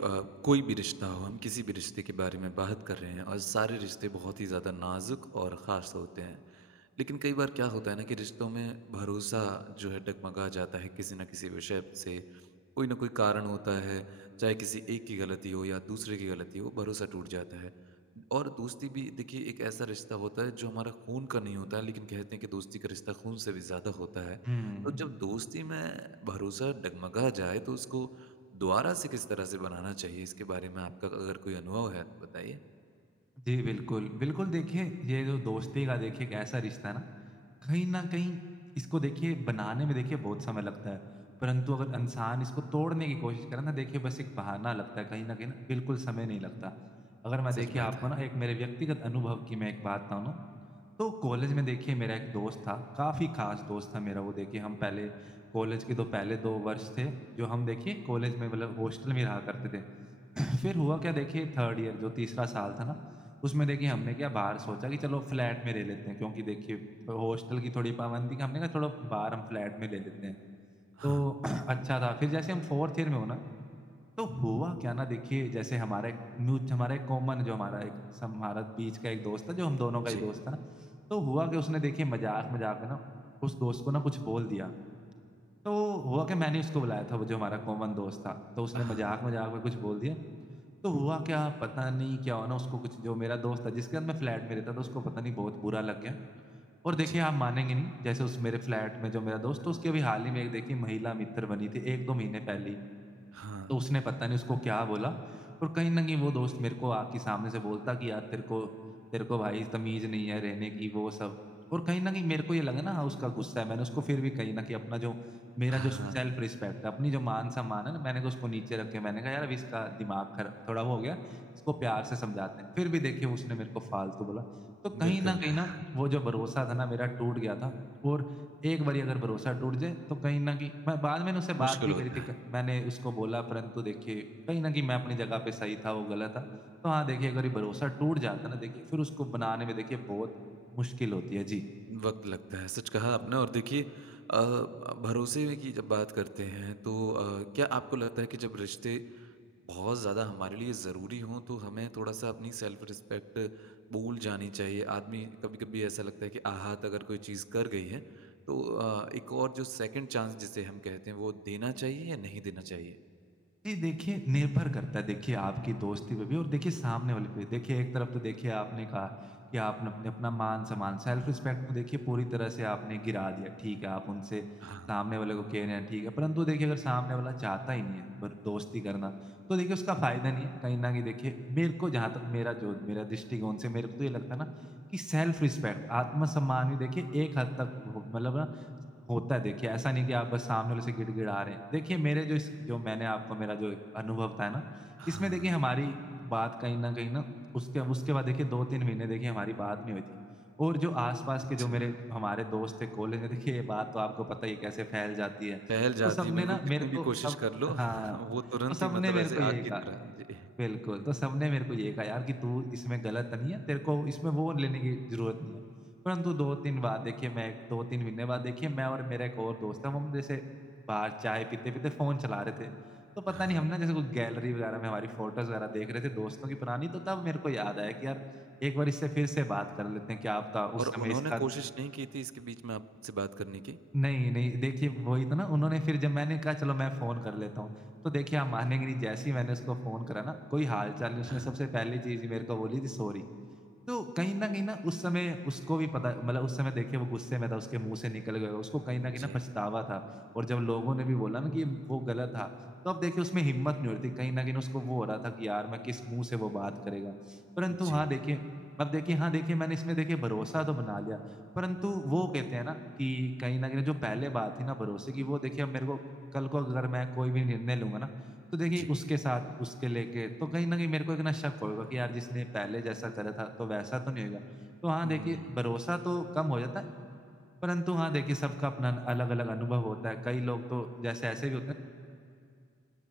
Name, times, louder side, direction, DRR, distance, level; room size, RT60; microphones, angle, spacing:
voice 1, 0.0-6.6 7.0-12.2 12.8-14.0 14.4-17.7 18.2-24.4 24.8-32.1 32.3-32.6 47.6-48.1 63.9-64.0 71.0-71.3 80.0-80.3 88.7-89.1 97.1-97.2 103.3-103.7 115.7-116.2 124.9-125.8 131.6-132.3 141.9-149.0 149.7-158.0 158.5-163.0 174.6-174.9 195.0-195.5 201.6-201.8 205.7-210.5 223.3-223.7 230.8-233.8 241.2-241.5 249.0-249.4 257.7-258.0 268.8-268.9 275.0-275.5, right 5 dB, 85° right, 16 dB, 0.7 m, -35 dB
voice 2, 24.4-25.0 33.5-37.0 37.6-38.4 38.8-41.0 41.4-46.7 47.2-50.4 51.0-55.1 55.5-59.8 60.4-63.0 63.4-70.3 71.0-73.4 74.2-80.6 81.1-83.0 83.4-84.7 85.6-90.2 90.8-96.2 96.8-102.8 103.7-105.1 105.6-108.7 109.1-111.3 111.7-115.2 115.6-121.2 121.7-122.5 122.8-124.4 124.8-127.8 128.0-128.3 128.6-132.1 132.5-136.4 136.8-140.3 140.7-141.6 163.6-169.1 169.5-174.4 174.9-179.1 179.5-184.5 184.9-188.5 189.1-194.6 195.1-196.0 196.2-197.3 197.5-200.0 200.6-205.6 206.0-207.4 207.8-208.2 208.7-209.8 210.6-215.6 216.0-220.4 220.9-222.7 223.2-228.2 228.6-231.4 233.9-237.7 238.0-243.2 243.9-250.0 250.3-252.5 252.8-257.1 257.6-258.4 258.8-261.2 261.6-266.0 266.3-268.1 268.5-274.4 274.8-276.8 277.6-281.7, equal, 5° right, 6 dB, 1.2 m, -33 dB
26.0 x 18.5 x 7.9 m, 2.3 s
head